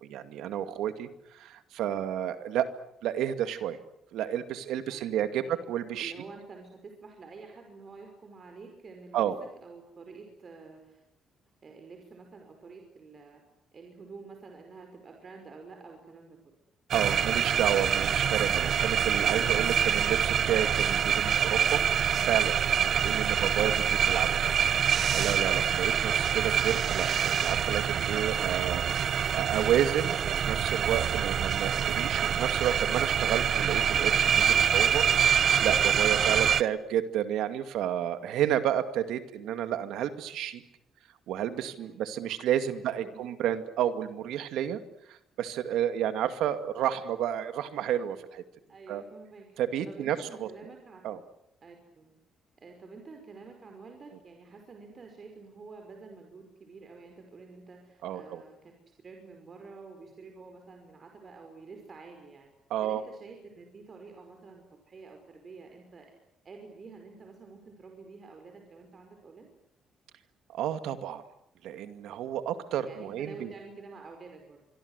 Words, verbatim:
يعني أنا وأخواتي، فلأ، لأ اهدى شوية، لأ البس البس اللي يعجبك والبس اللي هو شيك. أنت مش هتسمح لأي حد إن هو يحكم عليك من لبسك آه. أو طريقة آآ اللبس مثلًا أو طريقة ال الهدوم مثلًا إنها تبقى brand أو لأ والكلام ده كله. آه، ما ليش دعوة مش فارق معايا، كانت ال عايز أقول لِك كان اللبس بتاعي كان هدوم من أوروبا فعلًا، يقول لي: "ده بابايا بيجيب بالعافية." لا، لا، لأ، لقيت نفسي كده كبرت لأ، مش عارفة لازم إيه آآ أ أوازن وفي نفس الوقت ما ما ما افتريش، وفي نفس الوقت لمّا أنا اشتغلت ولقيت القرش بييجي بصعوبة، لأ بابايا فعلًا تعب جدًا يعني، فهنا بقى ابتديت إن أنا لأ، أنا هالبس الشيك وهالبس م بس مش لازم بقى يكون brand آه، والمريح ليّا، بس آآ يعني عارفة الرحمة بقى، الرحمة حلوة في الحتّة دي، ف أيوه فاهماك. طَب فبيتي أنت نفسه بسيط. كلامك عن آه. أيوه. آآ طَب أنت كلامك عن إمم. والدك يعني حاسة إن أنت شايف إن هو بذل مجهود كبير أوي، يعني أنت بتقول إن أنت آه طبعًا. آآ كان بيشتري لك من برّه وبيشتري هو مثلًا من عتبة أو يلِف عادي يعني، هل أنت آه. شايف إن دي طريقة مثلًا تضحية أو تربية أنت قابل بيها إن أنت مثلًا ممكن تربّي بيها أولادك لو أنت عندك أولاد؟ آه طبعًا، لإن هو أكتر يعني أنت نوعين ناوي بي تعمل كده مع أولادك برضه؟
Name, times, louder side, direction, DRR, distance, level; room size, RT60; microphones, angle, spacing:
voice 1, 0.0-2.7 3.0-3.8 4.1-6.1 9.1-9.4 16.9-21.8 22.2-24.3 25.1-40.6 41.3-44.8 45.1-48.4 48.9-49.0 49.6-50.5 51.0-51.2 58.0-58.4 62.7-63.0 70.5-71.2 71.6-73.5, right 10 dB, 85° right, 10 dB, 2.2 m, -31 dB
voice 2, 6.0-6.7 7.0-11.0 11.6-13.4 13.7-16.5 41.8-42.0 43.0-43.2 45.7-45.8 48.7-49.6 49.8-51.0 51.6-52.1 52.6-62.5 62.8-66.1 66.4-69.5 72.1-72.3 72.9-74.6, right 4 dB, 45° right, 3 dB, 5.4 m, -49 dB
sound 1, 16.9-36.6, right 8 dB, 60° right, 0.9 m, -26 dB
25.5 x 23.5 x 8.2 m, 0.79 s
cardioid pair, 90°, 0 cm